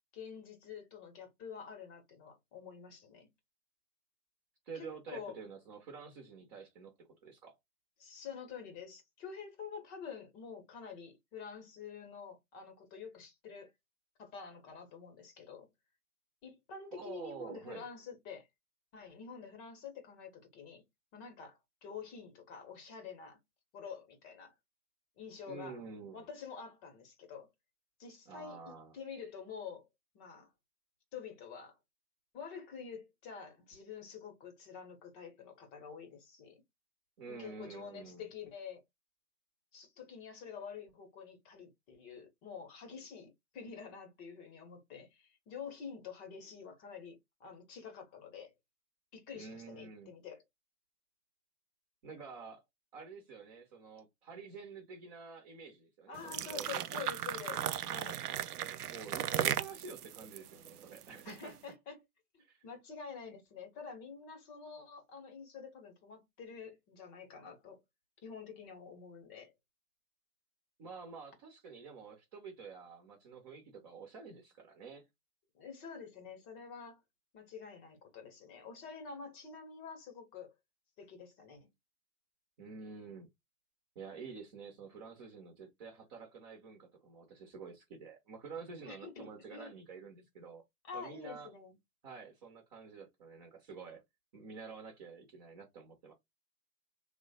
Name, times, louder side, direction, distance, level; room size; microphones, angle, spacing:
voice 1, 0.1-3.3 4.7-5.4 8.0-13.7 14.2-15.7 16.4-18.5 18.9-20.8 21.1-23.4 23.7-24.5 25.2-25.8 26.1-27.5 28.0-29.9 30.1-30.5 31.1-31.8 32.3-36.6 37.3-38.8 39.7-48.5 49.1-50.4 56.1-58.2 61.2-62.0 62.6-67.8 68.2-69.5 75.5-77.0 77.3-80.5 81.0-81.7 88.9-89.7 90.9-91.8, left 6 dB, 20° left, 0.8 m, -48 dB
voice 2, 4.7-7.5 16.9-17.9 25.5-26.2 28.3-28.9 37.2-38.3 49.3-50.1 52.0-52.6 52.9-57.0 58.9-61.7 62.4-62.6 70.8-75.0 82.6-83.3 84.0-90.6 90.9-91.5 92.0-94.0 94.3-96.1, right 5 dB, 30° right, 0.7 m, -49 dB
Pouring tea, 56.1-61.4, right 10 dB, 90° right, 0.5 m, -36 dB
3.1 x 2.1 x 4.1 m
hypercardioid pair, 140°, 45 cm